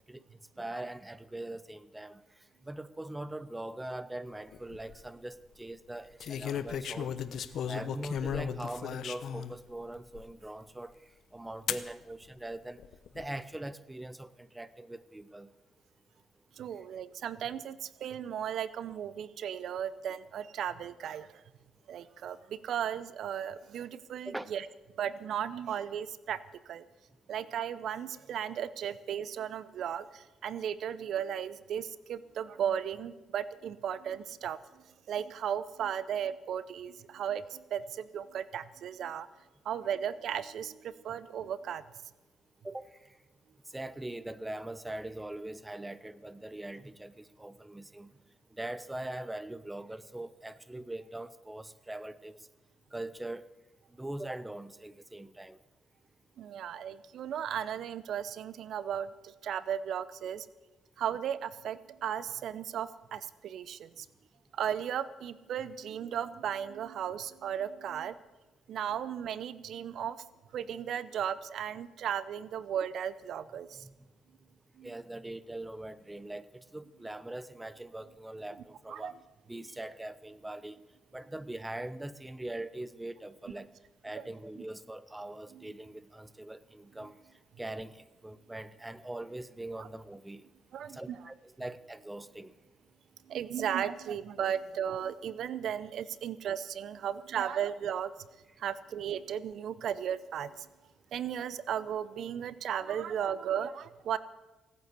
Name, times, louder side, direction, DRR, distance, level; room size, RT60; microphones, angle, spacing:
voice 1, 0.6-2.2 2.6-7.1 7.7-10.9 11.3-12.8 13.1-15.5 24.2-24.5 42.6-42.9 43.7-48.1 48.6-52.4 52.9-53.4 54.0-55.6 73.8-73.9 74.8-79.1 79.5-80.8 81.1-83.7 84.0-87.2 87.6-90.4 90.9-92.5, right 1 dB, 10° right, 15 dB, 0.8 m, -42 dB
sound 1, 4.5-4.9 6.2-9.5 10.1-10.2 11.7-11.9 12.8-13.3, left 8 dB, 65° left, 0.8 m, -35 dB
voice 2, 16.6-21.4 21.9-24.7 25.0-26.4 26.7-26.8 27.3-34.6 35.1-39.3 39.6-41.8 56.4-60.5 61.0-64.1 64.5-68.2 68.7-70.2 70.5-73.9 74.8-74.9 78.9-79.1 84.2-84.3 85.5-85.6 89.8-89.9 90.7-91.2 93.3-98.1 98.6-100.7 101.1-104.2, right 9 dB, 70° right, 16 dB, 0.6 m, -35 dB
17.5 x 9.5 x 8.1 m, 1.1 s
cardioid pair, 90°, 0 cm